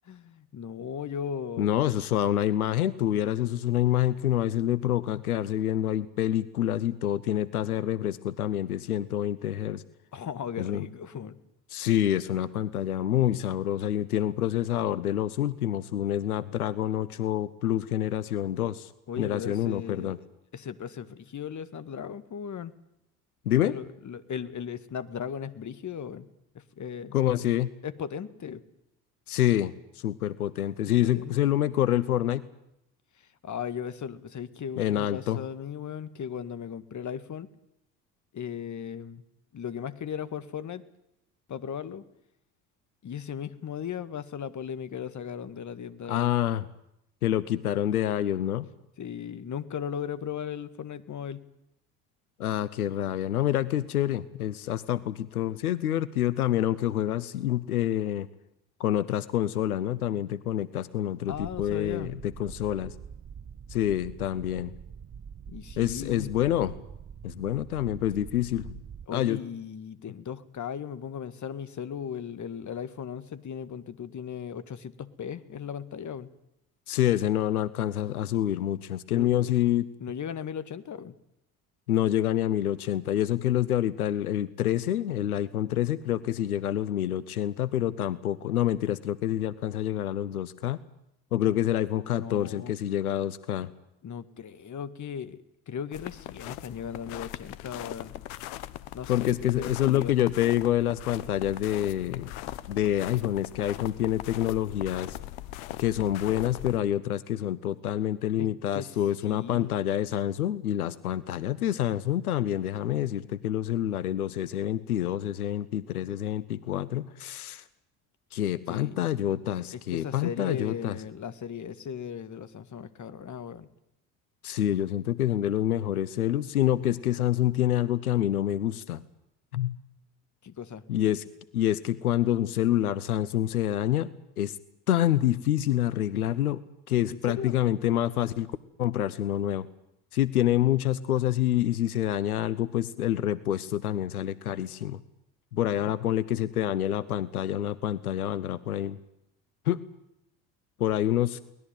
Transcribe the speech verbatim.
No, yo, No, eso es toda una imagen, tuvieras, eso es una imagen que uno a veces le provoca quedarse viendo ahí películas y todo, tiene tasa de refresco también de ciento veinte Hz. oh, qué Eso, rico. sí, es una pantalla muy sabrosa y tiene un procesador de los últimos, un Snapdragon ocho Plus generación dos, Oye, pero generación uno, perdón. ese, ese, ese brígido el Snapdragon, pues, weón. Dime, Lo- lo- el, el Snapdragon es brígido, weón. Es, eh, ¿cómo es, así? es potente. Sí, súper potente. Sí, se, Sí. se lo me corre el Fortnite Ah, yo eso, ¿sabéis qué, weón, en me pasó a alto. mí, weón? Que cuando me compré el iPhone, eh, lo que más quería era jugar Fortnite para probarlo. Y ese mismo día pasó la polémica y lo sacaron de la tienda de iPhone. Ah, que lo quitaron de iOS, ¿no? Sí, nunca lo logré probar el Fortnite Mobile. Ah, qué rabia. No, mira que es chévere. Es hasta un poquito, sí, es divertido también, aunque juegas in- eh, con otras consolas, ¿no? También te conectas con otro Ah, no tipo sabía. de, de consolas. Sí, también. Y Es, sí. es bueno, es bueno también, pues difícil. Ah, Oye, yo, y de dos K yo me pongo a pensar, mi celu, el, el, el iPhone once tiene, ponte tú, tiene ochocientos p es la pantalla, weón. sí, ese no, no alcanza a subir mucho. Es que el No, mío sí no llegan a mil ochenta, weón. no llega ni a mil ochenta. Y eso que los de ahorita, el, el trece, el iPhone trece, creo que sí llega a los mil ochenta, pero tampoco. No, mentiras, creo que sí se alcanza a llegar a los dos K. O creo que es el iPhone catorce el que No, sí llega a dos K. no creo que, creo que recién están llegando a mil ochenta, weón. No Porque sé, es que eso eso es lo que yo te digo de las pantallas de, de iPhone. Es que iPhone tiene tecnologías que son buenas, pero hay otras que son totalmente es que limitadas. Tú ves una sí. pantalla de Samsung y las pantallas de Samsung también, déjame decirte que los celulares, los S veintidós, S veintitrés, S veinticuatro, qué Sí, pantallotas, es que qué esa pantallotas. serie, la serie S de, de los Samsung es cabrona, weón. Sí, yo siento que son de los mejores celus, sino que es que Samsung tiene algo que a mí no me gusta. ¿Qué cosa? Y es, y es que cuando un celular Samsung se daña, es tan difícil arreglarlo que es ¿En serio? prácticamente más fácil co- comprarse uno nuevo. Sí, tiene muchas cosas y, y si se daña algo, pues el repuesto también sale carísimo. Por ahí ahora ponle que se te dañe la pantalla, una pantalla valdrá por ahí, por ahí unos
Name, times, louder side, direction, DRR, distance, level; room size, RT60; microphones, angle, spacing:
voice 1, 0.1-2.0 10.1-11.4 19.1-20.2 20.5-22.7 23.7-26.3 26.5-27.3 27.8-28.6 31.0-31.6 33.2-37.5 38.3-39.2 39.5-40.8 41.5-42.0 43.0-46.3 49.0-51.5 61.3-62.1 65.5-66.3 69.1-76.3 79.1-79.6 80.0-81.1 91.4-91.5 92.1-92.7 94.0-98.1 98.9-100.2 108.3-109.0 109.2-109.8 118.7-119.0 119.7-123.7 130.4-130.8 137.1-137.6, left 8 dB, 40° left, 13 dB, 1.9 m, -37 dB
voice 2, 1.6-9.8 10.6-10.9 11.7-18.9 19.2-20.2 23.5-23.7 27.1-27.7 29.3-32.4 34.8-35.4 46.1-46.7 47.2-48.7 52.4-58.3 58.8-62.9 63.7-64.7 65.8-66.8 67.2-68.8 69.1-69.4 76.9-79.9 81.9-90.8 91.3-93.7 99.1-102.3 102.7-105.2 105.8-117.6 118.3-120.9 124.4-129.0 129.5-129.8 130.9-131.2 131.5-134.1 134.4-134.6 134.9-136.6 136.9-138.5 138.8-139.7 140.1-145.0 145.5-149.0 149.7-149.8 150.8-151.4, left 12 dB, 90° left, 16 dB, 0.8 m, -27 dB
sound 1, 61.3-69.1, right 7 dB, 35° right, 1.1 m, -45 dB
sound 2, 95.9-106.8, left 15 dB, 75° left, 1.2 m, -40 dB
23.0 x 19.5 x 9.2 m, 0.81 s
hypercardioid pair, 55°, 43 cm